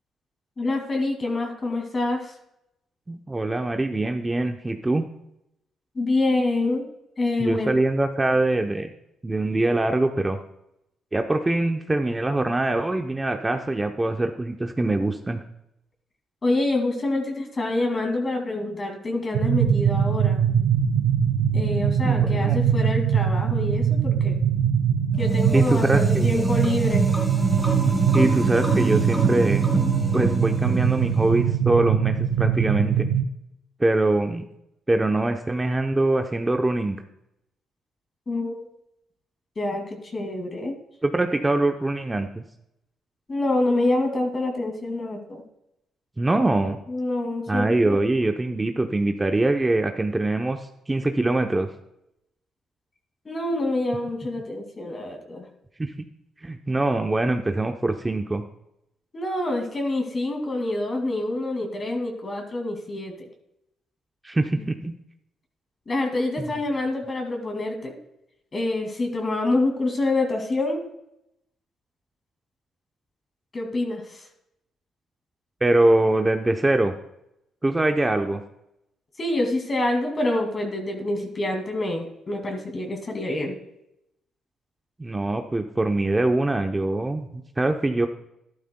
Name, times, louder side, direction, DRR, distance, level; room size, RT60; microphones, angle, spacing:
voice 1, 0.6-2.2 6.0-6.8 7.2-7.7 16.4-20.4 21.5-24.4 25.2-27.0 38.3-38.7 39.6-40.7 43.3-45.4 46.9-48.0 53.3-55.4 59.1-63.1 65.9-67.9 68.5-70.8 73.5-74.0 79.2-83.6, left 2 dB, 35° left, 3 dB, 2.3 m, -26 dB
voice 2, 3.1-5.0 7.4-8.9 9.2-10.4 11.1-15.4 22.0-22.6 25.5-26.5 28.1-29.7 30.1-33.1 33.8-34.5 34.9-37.0 41.0-42.4 46.2-46.8 47.5-50.6 50.9-51.7 55.8-56.1 56.4-58.4 64.2-64.9 75.6-76.9 77.6-78.4 85.0-88.1, right 2 dB, 15° right, 5 dB, 0.7 m, -23 dB
sound 1, 19.3-33.2, right 8 dB, 85° right, 0.8 m, -22 dB
sound 2, 25.1-31.5, right 1 dB, ahead, 2.3 m, -27 dB
12.0 x 11.5 x 2.2 m, 0.81 s
cardioid pair, 90°, 0 cm